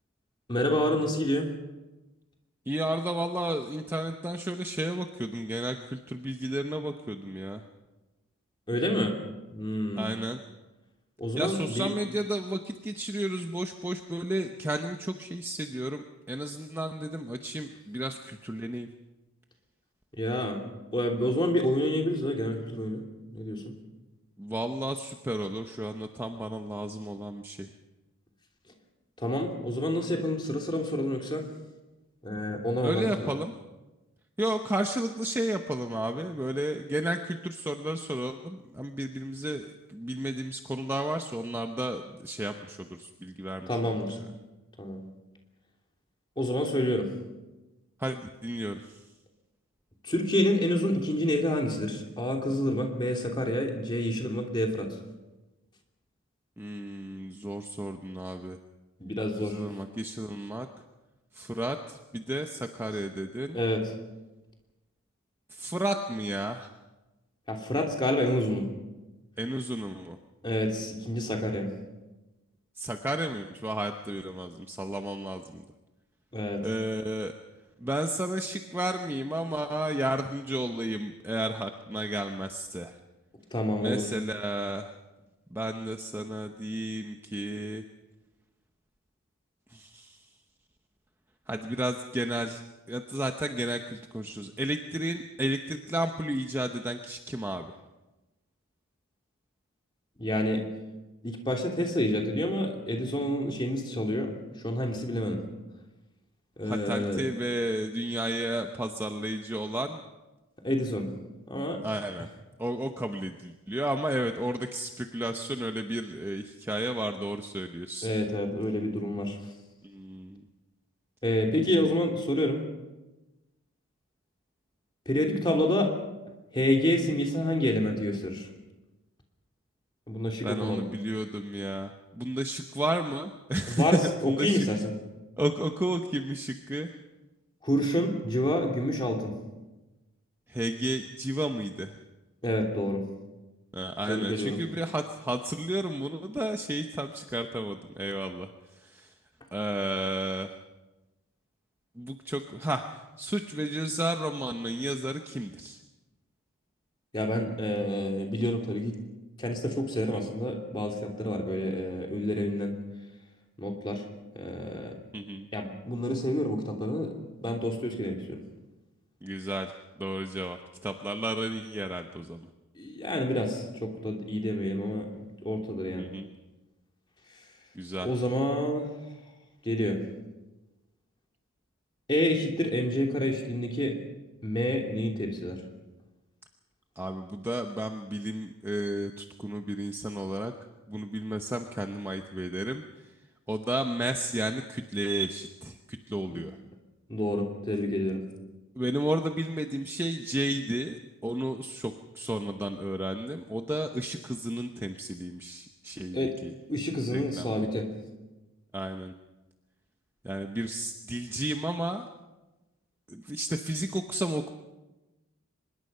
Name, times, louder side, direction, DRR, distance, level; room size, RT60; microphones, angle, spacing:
voice 1, 0.5-1.5 8.7-9.2 9.5-10.1 11.2-11.9 20.1-20.6 20.9-23.0 23.3-23.7 29.2-31.4 32.2-33.4 43.7-44.2 44.8-45.0 46.4-47.1 50.0-54.9 59.0-59.6 63.5-63.8 67.5-68.7 70.4-71.7 76.3-76.6 83.5-84.0 100.2-100.6 101.2-104.3 104.6-105.4 106.6-107.2 110.6-111.1 111.5-111.8 118.0-119.4 121.2-122.6 125.0-125.9 126.5-128.5 130.1-130.8 133.7-134.9 137.6-139.3 142.4-143.0 144.1-144.6 157.1-158.9 159.4-162.7 163.6-164.0 164.3-164.9 165.5-167.1 167.4-168.4 172.7-175.1 175.4-176.1 178.0-178.9 179.6-180.0 182.1-183.9 184.4-185.6 196.3-196.4 197.1-198.2 206.1-206.3 206.7-207.9, left 1 dB, 20° left, 1 dB, 3.0 m, -28 dB
voice 2, 2.7-7.6 10.0-10.4 11.4-18.9 24.4-27.7 32.8-33.5 34.4-43.7 44.1-44.2 48.0-49.0 56.6-58.6 59.4-60.7 61.3-63.6 65.5-66.7 69.4-70.2 72.8-75.6 76.6-77.3 77.8-82.9 83.8-84.9 85.5-87.8 89.7-90.2 91.5-92.6 92.9-97.7 106.6-110.0 111.8-112.3 112.6-118.1 119.8-120.4 130.4-134.0 134.3-134.6 135.4-136.9 140.5-142.0 143.7-148.5 148.7-149.1 149.5-150.6 152.0-155.8 160.1-160.2 165.1-165.5 169.2-169.7 170.0-172.5 175.9-176.3 177.7-178.1 187.0-190.5 190.9-192.8 193.5-196.6 198.8-206.5 207.1-207.6 208.7-209.1 210.2-212.1 213.1-214.5, right 1 dB, 10° right, 5 dB, 0.8 m, -32 dB
24.5 x 21.5 x 5.6 m, 1.1 s
head